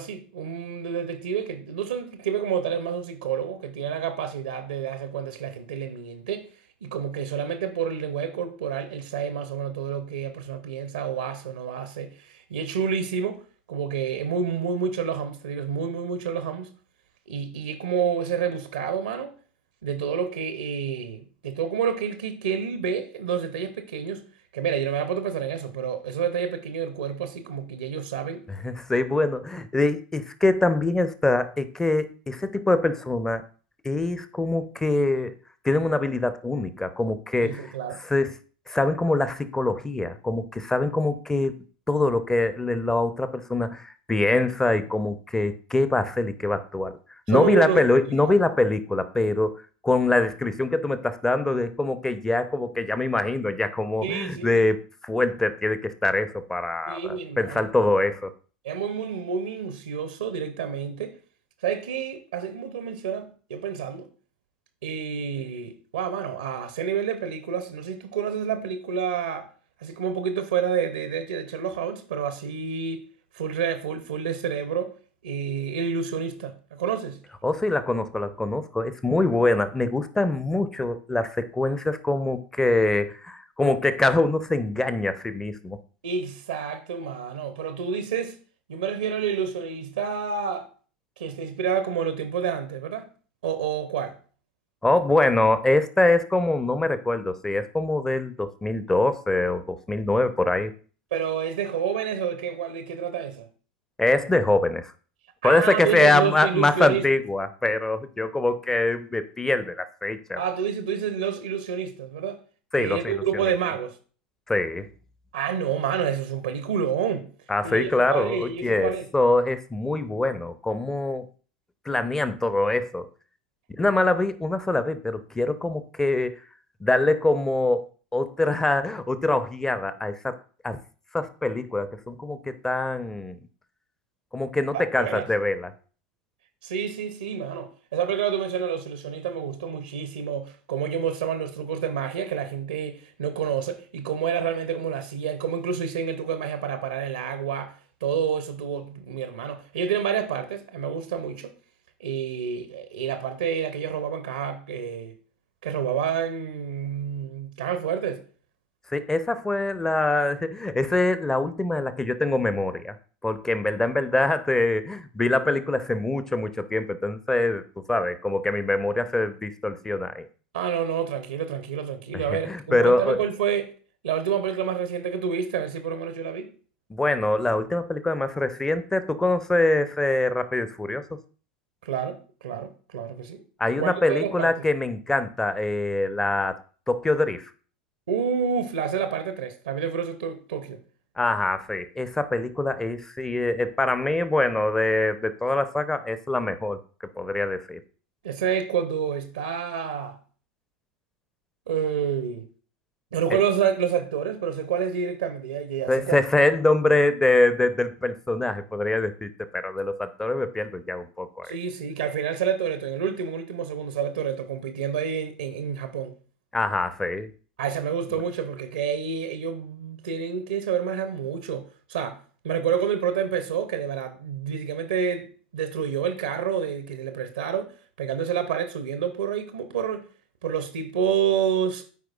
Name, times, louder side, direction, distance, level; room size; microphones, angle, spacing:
voice 1, 0.0-6.5 6.8-13.4 13.7-16.7 17.3-19.3 19.8-24.2 24.5-28.5 37.4-38.0 47.3-47.8 48.3-48.4 54.0-54.6 56.9-57.6 58.6-61.2 61.6-64.1 64.8-69.5 69.8-73.0 73.3-74.9 75.2-77.2 86.0-88.4 88.7-90.7 91.2-93.1 93.4-94.2 101.1-103.5 105.4-107.0 110.4-112.4 112.7-114.0 115.3-117.3 117.6-119.1 134.7-135.3 136.6-147.8 148.0-151.5 152.0-155.1 155.6-158.2 170.5-173.7 174.0-176.5 181.8-183.4 183.8-184.5 188.1-190.8 198.2-200.2 201.7-202.4 203.1-206.2 211.4-216.2 217.6-222.2 222.4-230.1 230.4-231.9, right 8 dB, 70° right, 0.7 m, -28 dB
voice 2, 28.6-33.4 33.8-35.3 35.6-37.6 38.0-38.4 38.7-41.6 41.9-47.0 47.3-49.5 49.8-54.8 55.0-58.3 77.4-85.8 94.8-100.7 104.0-104.9 105.4-110.4 112.7-113.1 114.5-114.9 117.5-121.2 121.9-123.1 123.8-126.4 126.8-130.3 130.6-130.8 131.1-133.4 134.3-135.7 158.9-162.9 163.2-167.6 167.9-170.3 172.3-173.2 176.9-181.0 183.6-186.6 186.9-187.5 191.2-196.8 197.2-197.8 205.9-211.5 216.5-217.3, left 2 dB, 10° left, 0.6 m, -24 dB
12.5 x 4.7 x 2.4 m
figure-of-eight pair, 85°, 5 cm